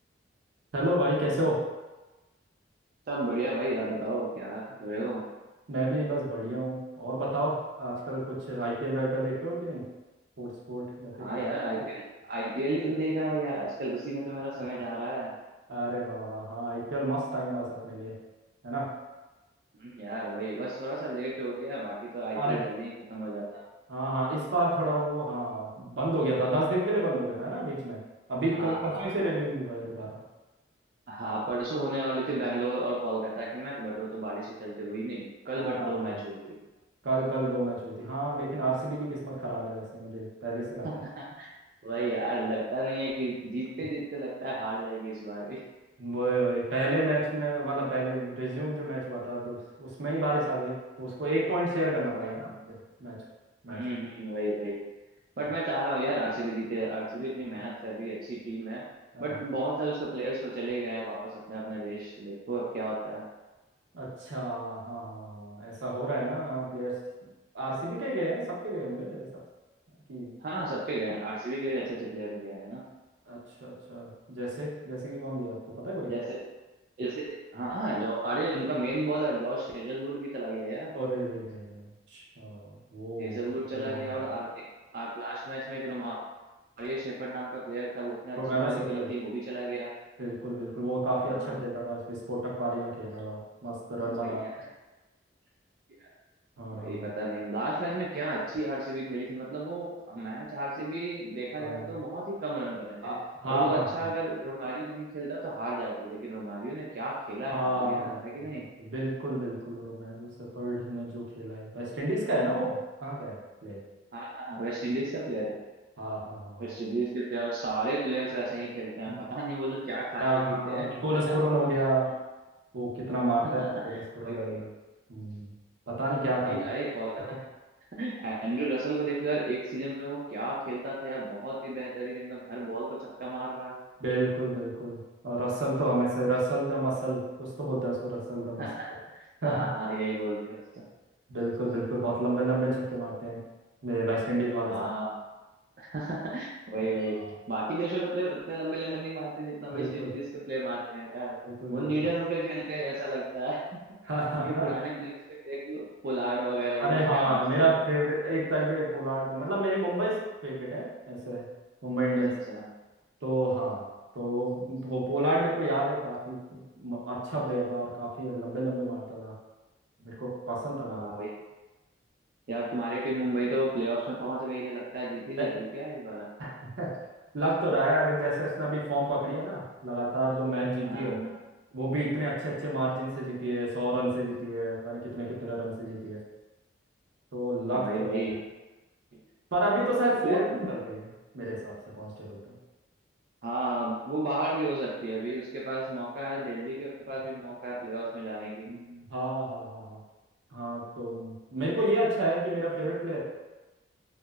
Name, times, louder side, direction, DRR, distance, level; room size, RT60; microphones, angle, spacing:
voice 1, 0.7-1.6 5.7-9.8 10.4-11.3 15.7-18.1 18.6-18.9 22.4-22.6 23.9-28.0 28.3-30.2 35.6-36.0 37.0-40.9 46.0-53.2 53.6-53.8 59.1-59.3 63.9-66.9 67.5-69.4 70.1-70.3 73.3-76.1 80.9-81.8 82.1-83.4 83.7-84.3 88.4-89.1 90.2-94.4 96.6-97.1 101.6-102.0 103.0-104.0 107.5-108.2 108.8-113.8 116.0-116.7 119.1-119.2 120.2-122.1 122.7-124.5 125.1-125.5 125.9-126.6 134.0-135.0 135.2-138.7 139.4-139.7 141.3-143.4 143.8-144.9 147.2-147.3 149.7-150.1 151.4-151.9 154.0-154.7 156.8-161.4 161.8-162.4 163.2-163.8 164.1-169.3 170.0-171.0 175.4-175.6 176.4-176.5 176.8-176.9 177.3-181.2 181.7-186.2 187.3-188.2 189.5-190.4 190.7-191.0 191.3-192.5 198.7-200.0 200.5-203.2, right 1 dB, 90° right, -4 dB, 0.6 m, -30 dB
voice 2, 3.1-5.2 11.2-15.4 19.8-23.6 28.5-29.3 31.1-36.6 40.8-41.5 41.8-45.6 52.1-52.7 53.7-54.8 55.4-58.8 59.2-63.2 70.4-72.8 76.0-76.4 77.0-80.9 83.2-84.7 84.9-86.2 86.8-89.9 91.3-91.6 94.1-94.6 96.7-103.1 103.4-108.6 114.1-115.6 116.6-120.9 121.3-121.4 123.4-123.9 124.2-124.7 126.4-127.5 128.0-133.8 138.6-140.9 144.6-145.2 145.8-147.2 147.5-151.4 151.7-153.8 154.4-157.7 162.1-162.2 162.5-162.6 170.9-171.3 172.5-176.3 180.8-181.3 187.7-188.3 190.2-190.7 193.4-198.7, right 2 dB, 50° right, -5 dB, 0.4 m, -33 dB
2.8 x 2.0 x 2.2 m, 1.1 s
head